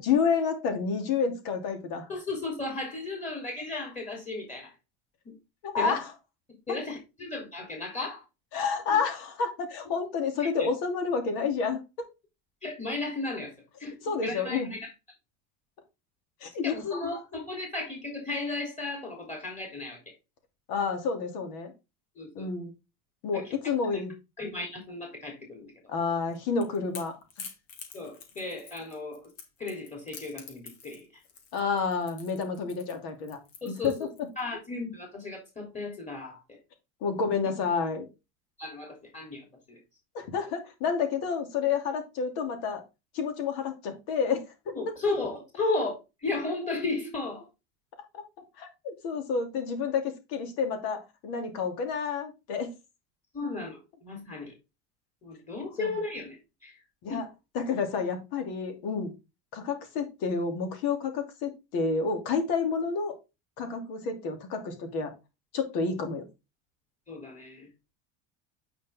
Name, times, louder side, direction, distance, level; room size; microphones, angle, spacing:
voice 1, 0.0-2.1 5.6-6.1 6.7-6.8 8.5-11.8 14.0-14.7 16.4-17.1 20.7-21.7 22.3-22.7 23.2-24.1 25.9-27.1 31.5-33.4 33.7-34.1 37.0-38.1 40.1-42.8 43.1-45.1 48.6-51.0 51.2-52.7 55.8-55.9 57.0-57.3 57.5-59.1 59.5-63.1 63.6-65.1 65.5-66.2, left 5 dB, 70° left, 2.8 m, -29 dB
voice 2, 2.1-4.7 5.2-5.3 5.8-5.9 6.7-8.2 8.9-9.0 10.4-10.7 12.6-13.5 13.8-14.9 16.6-20.0 22.1-22.5 23.3-23.5 24.4-25.7 27.9-29.3 29.6-31.0 33.6-34.1 34.4-36.6 38.6-39.8 44.7-45.9 46.2-47.4 53.3-54.5 55.2-56.8 57.1-57.3 67.1-67.7, left 3 dB, 20° left, 3.2 m, -35 dB
Crackle / Crack, 26.2-34.4, left 6 dB, 85° left, 2.6 m, -47 dB
8.8 x 5.2 x 3.6 m
supercardioid pair, 120°, 37 cm